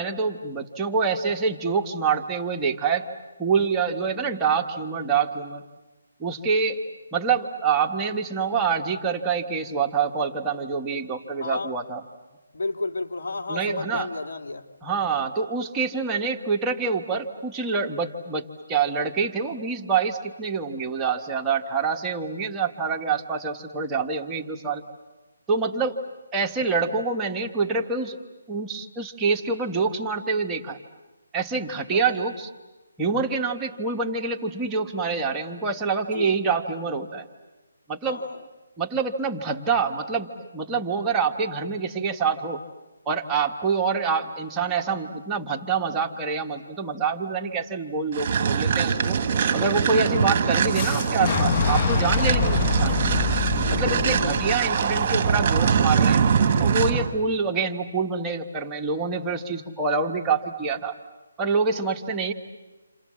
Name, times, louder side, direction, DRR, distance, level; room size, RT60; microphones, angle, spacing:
voice 1, 0.0-3.1 3.4-5.6 6.2-6.8 7.1-12.0 13.5-14.1 14.8-24.8 25.5-26.0 26.3-28.2 28.5-30.8 31.3-32.5 33.0-37.2 37.9-38.2 38.8-42.6 43.1-49.2 49.5-53.2 53.7-56.2 56.6-61.0 61.4-62.3, right 5 dB, 10° right, 2 dB, 1.2 m, -26 dB
voice 2, 11.4-11.7 12.5-14.7 31.9-32.2 36.1-36.3 38.0-38.4 53.6-54.4, left 3 dB, 60° left, 3 dB, 2.3 m, -32 dB
sound 1, 48.1-57.1, right 6 dB, 35° right, 1.8 m, -23 dB
Boom, 50.7-56.6, left 6 dB, 25° left, 1.2 m, -27 dB
28.5 x 28.0 x 7.4 m, 1.2 s
figure-of-eight pair, 160°, 0 cm